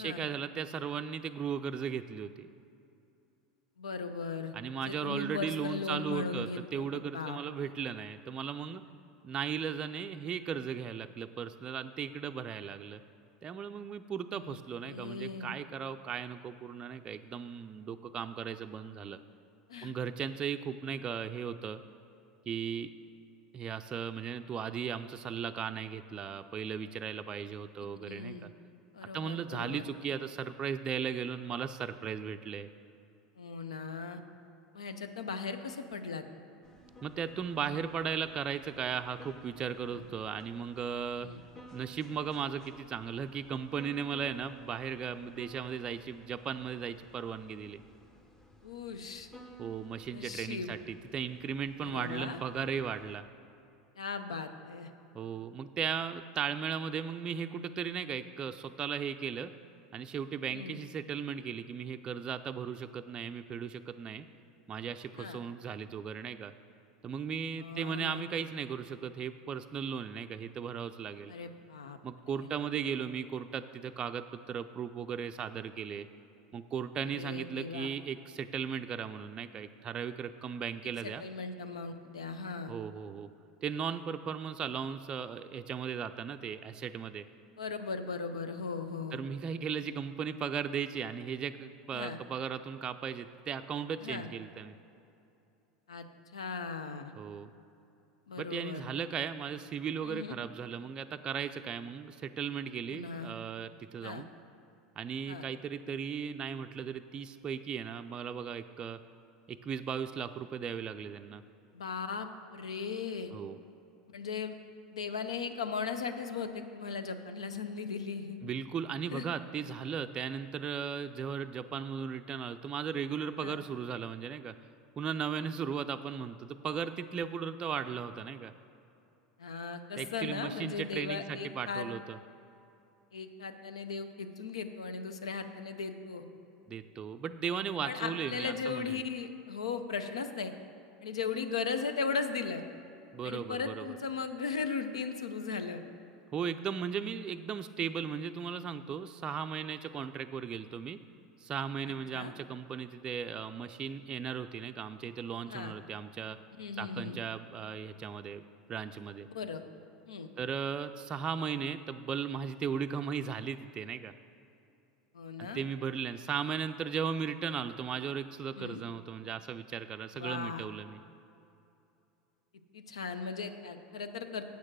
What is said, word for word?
ते काय झालं, त्या सर्वांनी ते गृहकर्ज घेतले होते. बरोबर. आणि जे माझ्यावर तुम्ही ऑलरेडी पर्सनल लोन लोन चालू म्हणून होतं, तर घेतलं. तेवढं कर्ज मला हां. भेटलं नाही. तर मला मग नाईलाजाने हे कर्ज घ्यायला लागलं पर्सनल आणि ते इकडं भरायला लागलं. त्यामुळे मग मी पुरता फसलो नाही का. म्हणजे काय हं. करावं, काय नको पूर्ण नाही का एकदम डोकं काम करायचं बंद झालं. मग घरच्यांचंही खूप नाही का हे होतं, की हे असं म्हणजे तू आधी आमचा सल्ला का नाही घेतला? पहिलं विचारायला पाहिजे होतं वगैरे नाही का. हं. आता बरोबर, म्हणलं झाली बरोबर. चुकी आता सरप्राईज द्यायला गेलो आणि मलाच सरप्राईज भेटले. हो ना. मग ह्याच्यातनं बाहेर कसे पडलात? मग त्यातून बाहेर पडायला करायचं काय हा खूप विचार करत होतो आणि मग अ, नशीब बघा माझं किती चांगलं, की कंपनीने मला आहे ना बाहेर गा देशामध्ये जायची जपानमध्ये जायची परवानगी दिली. हुश! हो, मशीनच्या नशीब. ट्रेनिंगसाठी. तिथे इन्क्रिमेंट पण अरे वाढलं आणि वाह! पगारही वाढला. क्या बात है! हो, मग त्या ताळमेळामध्ये मग मी हे कुठेतरी नाही का एक स्वतःला हे केलं आणि शेवटी बँकेशी हं. सेटलमेंट केली, की मी हे कर्ज आता भरू शकत नाही, मी फेडू शकत नाही. माझी अशी हां. फसवणूक झालीच वगैरे नाही का. तर मग मी ते म्हणे, "आम्ही हां. काहीच नाही करू शकत. हे पर्सनल लोन आहे नाही का, हे तर भरावंच लागेल." अरे मग बापरे! कोर्टामध्ये गेलो मी. कोर्टात तिथं कागदपत्र, प्रूफ वगैरे सादर केले. मग कोर्टाने अरे सांगितलं, देवा! की एक सेटलमेंट करा म्हणून नाही का, एक ठराविक रक्कम एक बँकेला द्या. सेटलमेंट अमाउंट द्या. हां. हो, हो, हो. ते नॉन परफॉर्मन्स अलाउन्स अ, ह्याच्यामध्ये जातं ना ते ॲसेटमध्ये. बरोबर, बरोबर. हो, हो. तर मी काय केलं, जी कंपनी पगार द्यायची आणि हे जे प हां. पगारातून कापायचे ते अकाउंटच चेंज हां. केलतं मी. अच्छा. हो. बट याने बरोबर. झालं काय, माझं सिव्हिल वगैरे हं. खराब झालं. मग आता करायचं काय? मग सेटलमेंट हो केली ना. अ, तिथं हां. जाऊन आणि हां. काहीतरी तरी नाही म्हटलं तरी तीस पैकी आहे ना, मला बघा एक अ, एकवीस बावीस लाख रुपये द्यावे लागले त्यांना. बापरे! हो. म्हणजे देवाने हे कमवण्यासाठीच बहुतेक तुम्हाला जपानला संधी दिली. बिलकुल आणि बघा ते झालं त्यानंतर अ, जेव्हा जपानमधून रिटर्न आलो, तर माझा रेग्युलर पगार हां. सुरू झाला म्हणजे नाही का. पुन्हा नव्याने सुरुवात आपण म्हणतो. तर पगार तिथल्या पुढं तर वाढला होता नाही का. हां, कसं ॲक्चुअली ना, म्हणजे मशीनच्या देवा ट्रेनिंगसाठी एक पाठवलं हात होतं. एक हाताने देव खेचून घेतो आणि दुसऱ्या हाताने देतो. देतो. बट देवाने पण वाचवलंय मी आपल्याला असं म्हणेन. जेवढी हो, प्रश्नच नाही. आणि जेवढी गरज आहे तेवढंच दिलंय. आणि बरोबर, परत बरोबर. तुमचं मग रुटीन सुरू झालं. हो, एकदम म्हणजे मी एकदम स्टेबल म्हणजे तुम्हाला सांगतो सहा महिन्याच्या कॉन्ट्रॅक्टवर गेलो मी. सहा महिने म्हणजे अच्छा. आमच्या कंपनी तिथे अ, मशीन येणार होती नाही का, आमच्या इथे लॉन्च हां. होणार होती आमच्या हं, हं, हं. चाकणच्या अ, ह्याच्यामध्ये ब्रांचमध्ये. बरं. हं. तर अ, सहा महिने तब्बल माझी तेवढी कमाई झाली तिथे नाही का. हो आणि ना? ते मी भरले आणि सहा महिन्यानंतर जेव्हा मी रिटर्न आलो, तर माझ्यावर एक सुद्धा कर्ज हं. नव्हतं. म्हणजे असा विचार करा सगळं वाह! मिटवलं मी. किती छान! म्हणजे अ, खरं तर कर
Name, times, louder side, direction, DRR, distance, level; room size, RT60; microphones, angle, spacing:
voice 1, 0.0-2.5 4.5-8.8 9.2-13.0 13.4-19.2 19.8-21.8 22.5-22.9 23.5-28.5 29.1-32.7 37.0-41.3 41.7-47.8 49.6-53.2 55.1-59.5 59.9-64.3 64.7-66.5 67.0-71.3 72.0-76.1 76.5-81.2 82.7-83.3 83.6-87.2 89.1-94.7 97.2-97.5 98.4-104.3 105.0-109.0 109.5-111.4 113.3-113.6 118.4-124.5 125.0-128.5 130.0-132.2 136.7-139.0 143.1-143.9 146.3-151.0 151.4-156.4 156.8-158.4 158.7-159.3 160.4-164.1 165.4-171.0, right 7 dB, 30° right, 7 dB, 0.4 m, -37 dB
voice 2, 3.8-4.5 4.8-7.7 14.4-14.6 14.8-15.5 19.7-19.9 28.1-28.5 28.9-29.8 33.4-34.2 34.7-36.2 39.9-40.1 41.2-41.4 48.6-49.3 50.1-50.7 51.8-52.4 54.0-54.9 60.5-60.8 65.2-65.4 67.6-68.2 71.3-72.0 72.3-72.5 77.0-77.9 81.0-82.7 87.6-89.2 91.9-92.2 94.0-94.3 95.9-96.0 96.3-97.1 98.3-98.9 100.0-100.3 102.9-103.3 104.0-104.2 105.3-105.5 111.7-112.3 112.5-113.3 114.1-114.6 114.9-118.4 119.1-119.2 123.4-123.6 129.4-131.9 133.1-136.3 137.8-140.5 141.0-142.6 143.2-145.8 151.9-152.3 155.5-155.7 156.6-157.2 159.3-159.6 160.1-160.3 165.1-165.6 168.5-168.8 170.1-170.7 172.7-174.4, left 5 dB, 85° left, 9 dB, 0.6 m, -37 dB
sound 1, 36.6-53.2, right 3 dB, 15° left, 0.9 m, -55 dB
8.3 x 6.4 x 6.2 m, 2.7 s
hypercardioid pair, 85°, 3 cm